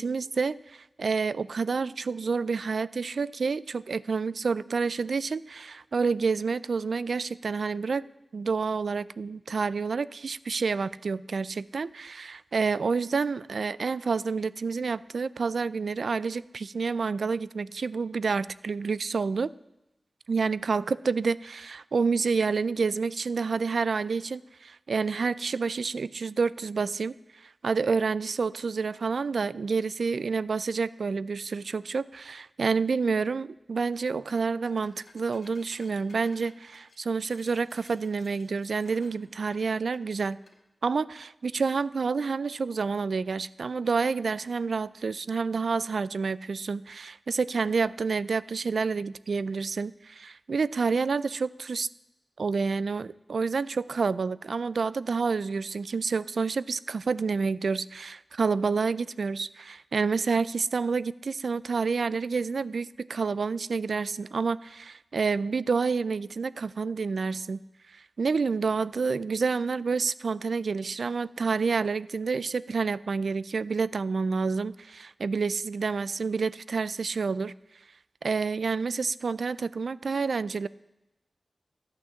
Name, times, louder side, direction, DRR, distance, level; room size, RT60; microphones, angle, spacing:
voice 1, 0.0-8.1 8.3-19.5 20.3-40.4 40.8-51.9 52.4-67.6 67.9-77.5 78.2-80.7, right 4 dB, 85° right, 18 dB, 0.4 m, -29 dB
sound 1, 33.8-34.0 34.3-40.6, left 3 dB, 80° left, 2.1 m, -57 dB
13.0 x 8.9 x 7.0 m, 0.95 s
cardioid pair, 50°, 0 cm